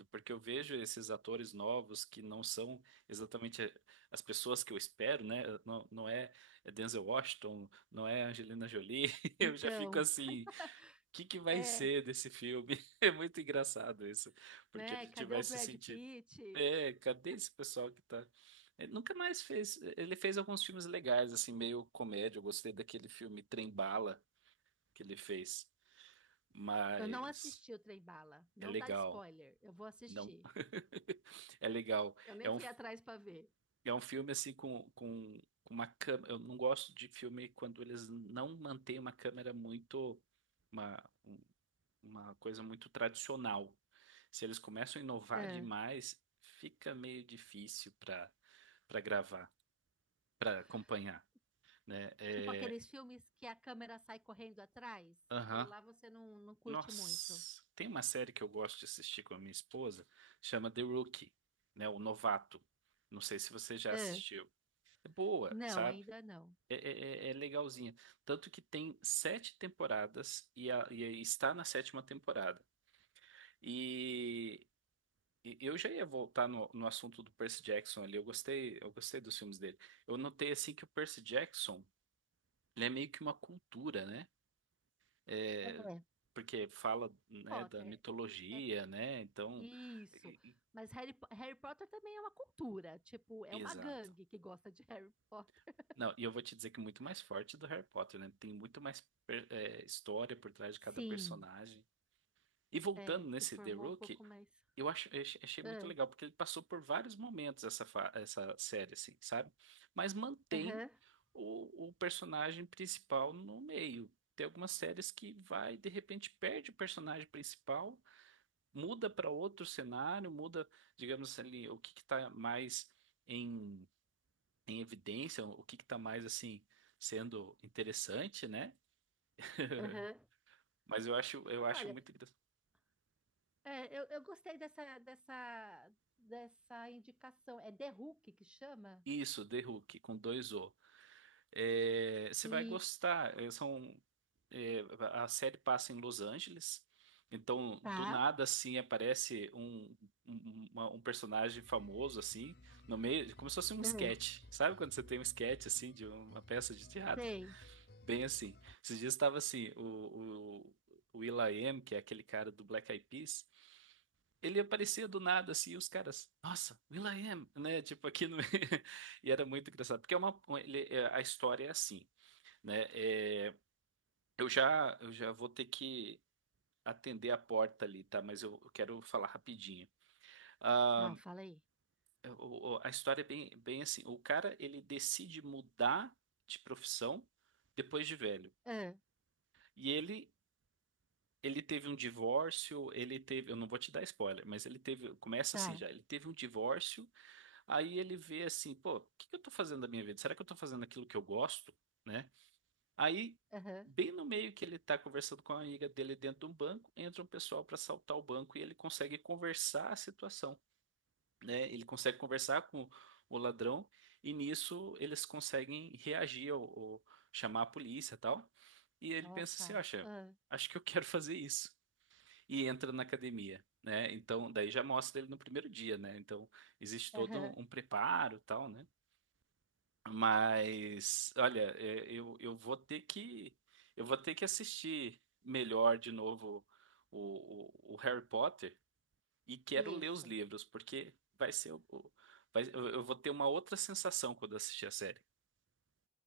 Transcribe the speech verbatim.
porque eu vejo esses atores novos que não são exatamente as pessoas que eu espero, né? Não, não é Denzel Washington, não é Angelina Jolie. Eu já fico Então, assim, o que que vai é, ser desse filme? É muito engraçado isso, porque a né? gente Cadê vai o se Brad sentir, Pitt? é, cadê esse pessoal que tá. Ele nunca mais fez. Ele fez alguns filmes legais, assim, meio comédia. Eu gostei daquele filme Trem Bala que ele fez, Eu não mas assisti o Trem Bala. é Não dá legal. spoiler. Eu vou Não, assistir. é legal. Eu É nem um, fui atrás pra ver. é um filme assim com, com, com uma câmera. Eu não gosto de filme quando eles não mantêm uma câmera muito, uma, um- uma coisa muito tradicional. Se eles começam a inovar É. demais, fica meio difícil para para gravar, para acompanhar, né? Tipo É, aqueles filmes que a câmera sai correndo atrás. Aquilo aham. lá você não, não curte muito. Nossa, tem uma série que eu gosto de assistir com a minha esposa, chama The Rookie, né? O Novato. Não sei se você já É. assistiu. É boa, Não, sabe? ainda não. É, é- é é legalzinha. Tanto que tem sete temporadas e, a- e está na sétima temporada. E, e eu já ia voltar no, no assunto do Percy Jackson ali. Eu gostei, eu gostei dos filmes dele. Eu notei assim que o Percy Jackson, ele é meio que uma cultura, né? É, É. porque fala, né, da Potter. É mitologia, né? Então, isso. e- e- Mas Harry, Po- Harry Potter também é uma cultura. Tipo, é uma exato. gangue que gosta de Harry Potter. Não, e eu vou te dizer que é muito mais forte do Harry Potter, né? Tem muito mais per- é, história por trás de cada Sim. personagem. E É, voltando se nesse The formou um Rookie, pouco mais. eu acho, eu achei achei muito É. legal, porque ele passou por vários momentos essa, fa- essa série, assim, sabe? Mas mantém Aham. o, o personagem principal no meio. Tem algumas séries que vai, de repente, perde o personagem principal, muda para outro cenário, muda, digamos ali, o que está mais em, em evidência, o que está mais, assim, sendo interessante, né? Aham. Mas eu acho, eu acho Olha, muito engraçado. é, eu, eu gostei dessa, dessa, dessa indicação. É The Hook que chama? Isso, The Hook, com dois O. É, você vai E. gostar. é, São, é, a série passa em Los Angeles, então do Tá. nada assim aparece um, um, uma- um personagem famoso assim no meio, como se fosse um Hum. sketch. Sabe quando você tem um sketch assim de uma peça de teatro? Sei. Bem assim. Esses dias estava assim, o, o, o will.i.am, que é aquele cara do Black Eyed Peas, ele aparecia do nada, assim, e os caras, nossa, will.i.am, né? Tipo, aqui no. E era muito engraçado, porque é uma, ele- é- a história é assim, né? É, eu já, eu já vou ter que atender a porta ali, tá? Mas eu, eu quero falar rapidinho. Ah, Não, fala aí. o- o- a história é bem, bem assim, o cara, ele decide mudar de profissão depois de velho. É. E ele ele teve um divórcio, ele teve, eu não vou te dar spoiler, mas ele teve, começa assim Tá. já, ele teve um divórcio, aí ele vê assim, pô, o que que eu tô fazendo da minha vida? Será que eu tô fazendo aquilo que eu gosto, né? Aí, Aham. bem no meio que ele tá conversando com a amiga dele dentro de um banco, entra um pessoal para assaltar o banco e ele consegue conversar a situação, né? Ele consegue conversar com o ladrão e nisso eles conseguem reagir ou, ou chamar a polícia e tal. E ele pensa assim, Nossa. acha, Ah. acho que eu quero fazer isso e entra na academia, né? Então, daí já mostra ele no primeiro dia, né? Então, existe todo Aham. um, um preparo e tal, né? Mas, olha, é, eu, eu vou ter que eu vou ter que assistir melhor de novo o, o, o Harry Potter e quero ler os Isso. livros, porque vai ser o, o- vai- eu eu vou ter uma outra sensação quando assistir a série.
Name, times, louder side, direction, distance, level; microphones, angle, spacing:
voice 1, 0.0-10.7 11.1-16.0 16.5-24.2 25.0-25.6 26.0-26.1 26.5-27.5 28.6-29.2 30.1-32.7 33.9-35.4 35.7-40.2 40.7-41.4 42.0-43.7 44.0-46.2 46.4-49.5 50.4-51.2 51.7-52.7 55.3-55.7 56.7-61.3 61.8-62.6 63.1-64.4 65.0-66.0 66.7-72.6 73.2-74.6 75.4-81.8 82.8-84.3 85.3-85.9 86.4-89.6 90.2-90.4 93.5-93.9 96.0-99.0 99.3-101.8 102.7-104.2 104.8-110.8 111.3-114.1 114.4-118.4 118.7-122.9 123.3-123.9 124.7-126.6 127.0-128.7 129.4-129.9 130.9-132.0 139.1-144.0 144.5-146.8 147.3-150.0 150.3-157.2 158.1-160.7 161.1-163.9 164.4-173.6 174.4-176.2 176.9-179.9 180.2-181.2 182.2-186.1 186.5-187.2 187.8-188.5 189.8-190.3 191.4-199.0 199.3-201.6 202.1-202.3 203.0-203.4 204.0-210.6 211.4-213.9 214.2-220.1 220.5-221.7 222.1-227.7 227.9-228.9 230.0-235.2 235.4-236.6 237.1-238.7 239.5-241.1 241.4-245.2, right 6 dB, 90° right, 0.7 m, -40 dB
voice 2, 9.4-10.0 10.3-11.0 11.5-11.9 14.7-16.6 27.0-30.5 32.3-33.5 45.3-45.7 52.5-55.2 55.5-57.4 63.9-64.2 65.5-66.6 85.6-86.0 87.5-88.0 88.5-88.6 89.6-95.8 97.0-97.3 100.8-101.5 103.0-103.3 103.6-104.5 105.6-105.9 110.5-110.9 129.8-130.2 131.7-132.0 133.6-139.1 142.4-142.8 147.8-148.2 153.8-154.1 157.2-157.5 181.0-181.6 188.7-189.0 195.5-195.8 203.5-203.9 219.2-220.4 227.1-227.5 239.8-240.0, equal, 5° right, 2.0 m, -49 dB
sound 1, 151.5-158.7, left 2 dB, 55° left, 1.2 m, -59 dB
head